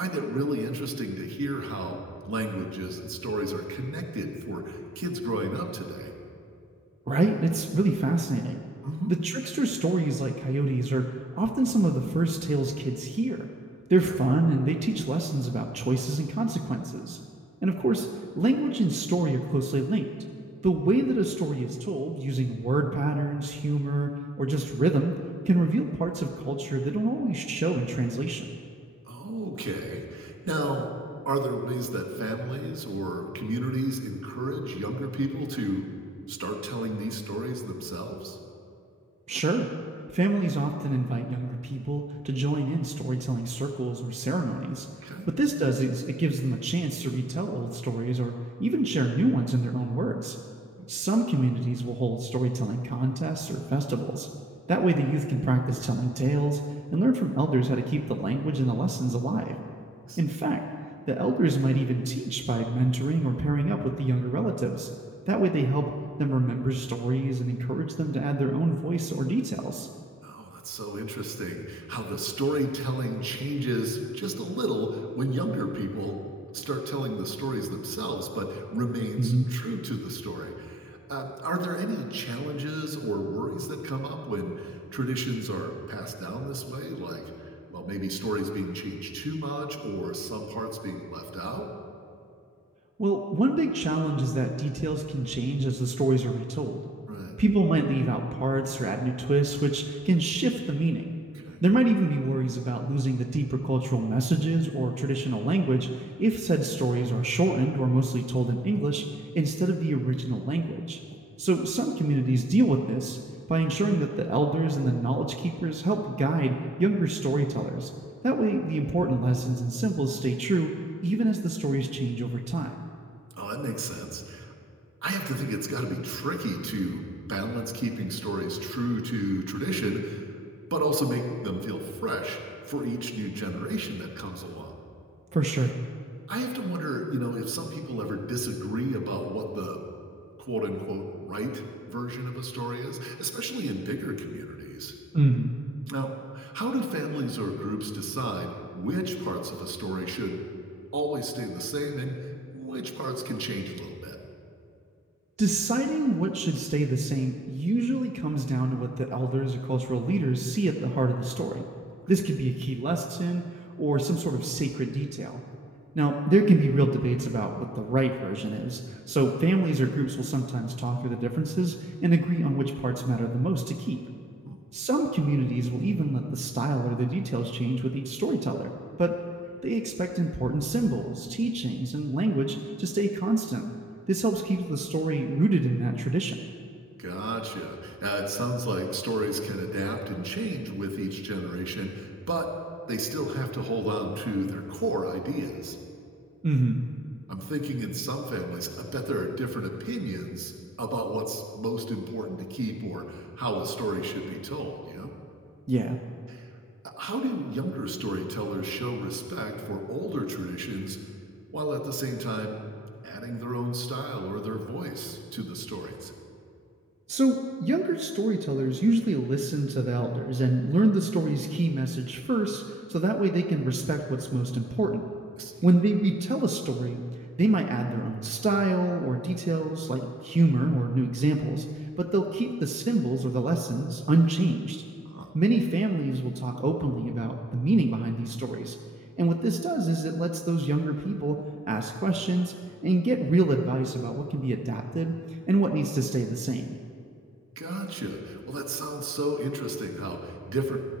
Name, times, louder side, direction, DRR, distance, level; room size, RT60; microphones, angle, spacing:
voice 1, 0.0-2.0 2.2-6.1 8.8-9.1 14.0-14.1 29.1-30.9 31.2-35.8 36.3-38.4 45.0-45.3 50.8-50.9 60.1-60.2 70.2-76.2 76.5-91.7 97.1-97.4 101.4-101.6 111.1-111.3 123.4-124.5 125.0-130.3 130.7-132.4 132.7-134.8 136.3-139.8 140.4-144.9 145.9-150.4 150.9-154.2 174.4-174.6 187.0-192.5 192.9-195.8 197.3-200.5 200.8-205.1 206.3-206.5 206.8-211.0 211.5-212.6 213.0-216.1 225.4-225.5 235.1-235.3 247.6-250.8, right 1 dB, 75° right, 3 dB, 1.3 m, -32 dB
voice 2, 7.1-8.6 9.1-13.5 13.9-17.2 17.6-18.1 18.4-20.1 20.6-24.1 24.4-25.1 25.4-28.5 39.3-39.7 40.1-45.1 45.4-48.3 48.6-50.4 50.9-54.3 54.7-56.6 56.9-59.6 60.2-60.6 61.1-64.9 65.3-65.9 66.2-69.9 79.2-79.5 93.0-96.8 97.4-101.1 101.6-109.0 109.3-111.0 111.4-113.2 113.5-117.9 118.2-120.7 121.0-122.7 135.3-135.7 145.1-145.5 155.4-161.6 162.1-165.4 165.9-174.0 174.7-178.7 179.0-179.1 179.6-183.7 184.1-186.4 196.4-196.8 205.7-206.0 217.1-225.0 225.6-227.0 227.4-234.8 235.3-238.8 239.2-241.4 241.6-242.5 242.8-245.1 245.5-246.7, right 2 dB, 35° right, 4 dB, 0.6 m, -26 dB
15.5 x 13.0 x 4.2 m, 2.5 s
head